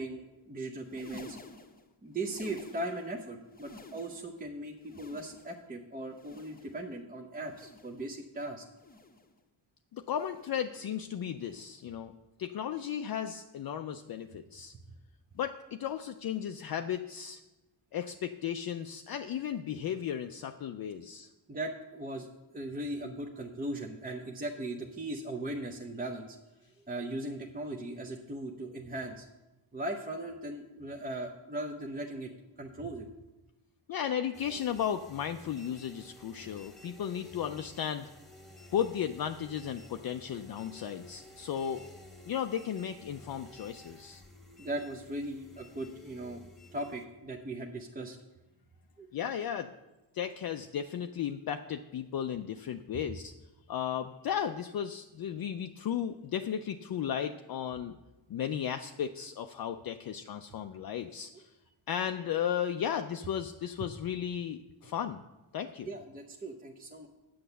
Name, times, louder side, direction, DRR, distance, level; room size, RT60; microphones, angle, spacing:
voice 1, 0.0-1.4 2.0-8.6 21.5-22.3 22.5-26.4 26.9-29.3 29.7-32.3 32.6-33.1 40.9-41.0 44.6-46.4 46.7-48.2 49.0-49.1 65.8-67.1, right 1 dB, 20° right, 2 dB, 0.7 m, -38 dB
sound 1, 0.8-3.2 3.4-4.4 4.7-5.7 6.1-7.0 7.4-8.2 8.7-9.4 10.1-10.6 11.4-11.9 12.7-13.1 14.0-14.4 15.3-15.5 16.7-16.8, left 3 dB, 20° left, 0.8 m, -53 dB
voice 2, 9.9-12.1 12.4-14.7 15.3-17.4 17.9-21.3 33.9-38.1 38.7-41.8 42.3-44.2 49.1-49.7 50.1-53.3 53.7-58.0 58.3-61.5 61.9-65.2 65.5-65.9, left 9 dB, 50° left, 6 dB, 0.5 m, -35 dB
sound 2, 34.3-47.1, left 2 dB, ahead, 1.6 m, -53 dB
8.7 x 6.3 x 6.8 m, 1.1 s
cardioid pair, 85°, 48 cm